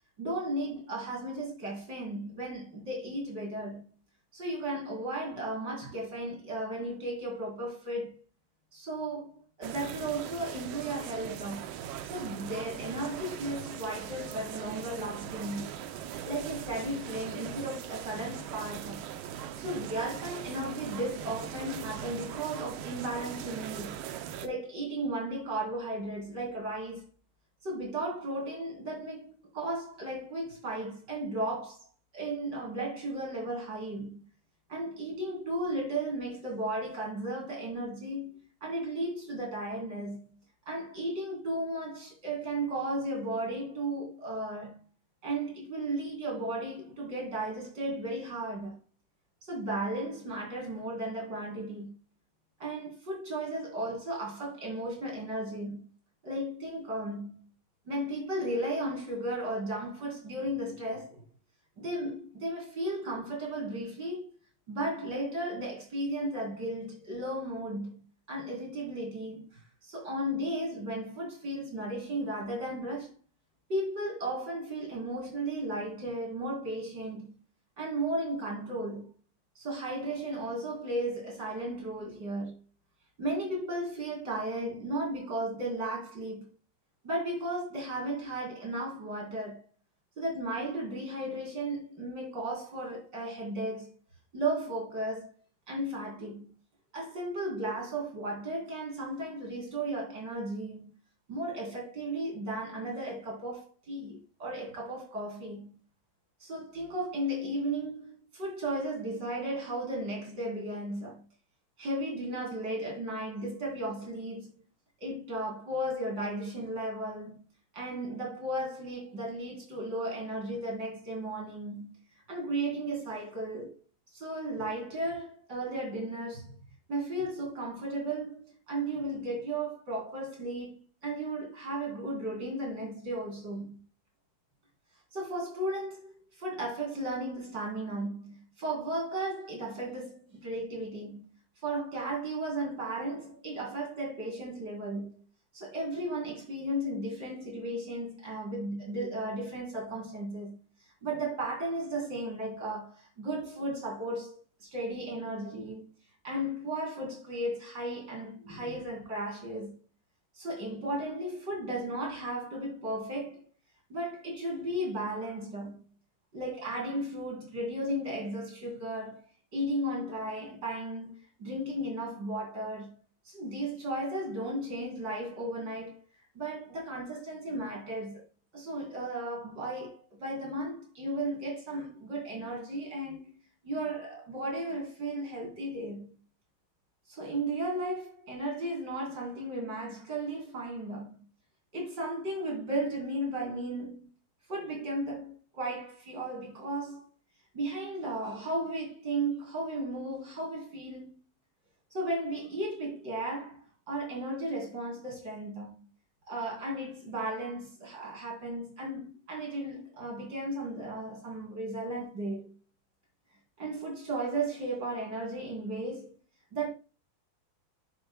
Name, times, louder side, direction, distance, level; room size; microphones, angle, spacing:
voice 1, 0.2-3.9 4.3-8.2 8.7-11.7 12.1-15.8 16.3-19.0 19.6-24.0 24.4-27.0 27.6-31.8 32.1-34.2 34.7-40.3 40.7-44.8 45.2-48.8 49.4-52.0 52.6-55.9 56.2-57.4 57.9-61.2 61.8-64.3 64.7-68.0 68.3-73.2 73.7-77.3 77.8-79.1 79.6-82.6 83.2-86.5 87.0-89.6 90.2-93.9 94.3-95.3 95.7-96.5 96.9-100.9 101.3-105.8 106.4-111.2 111.8-114.6 115.0-117.4 117.7-122.0 122.3-123.8 124.1-126.5 126.9-130.8 131.0-133.8 135.1-141.3 141.6-145.2 145.5-150.6 151.0-155.9 156.2-159.8 160.3-163.4 163.9-165.8 166.3-169.3 169.5-172.9 173.3-176.0 176.3-178.2 178.5-183.3 183.6-186.2 187.1-191.2 191.7-194.1 194.5-197.0 197.5-201.2 201.9-203.6 203.9-205.8 206.3-212.5 213.6-216.1 216.5-216.7, right 1 dB, 55° right, 4.1 m, -35 dB
sound 1, 9.6-24.5, right 10 dB, 80° right, 1.5 m, -40 dB
10.5 x 6.8 x 2.2 m
omnidirectional pair, 2.3 m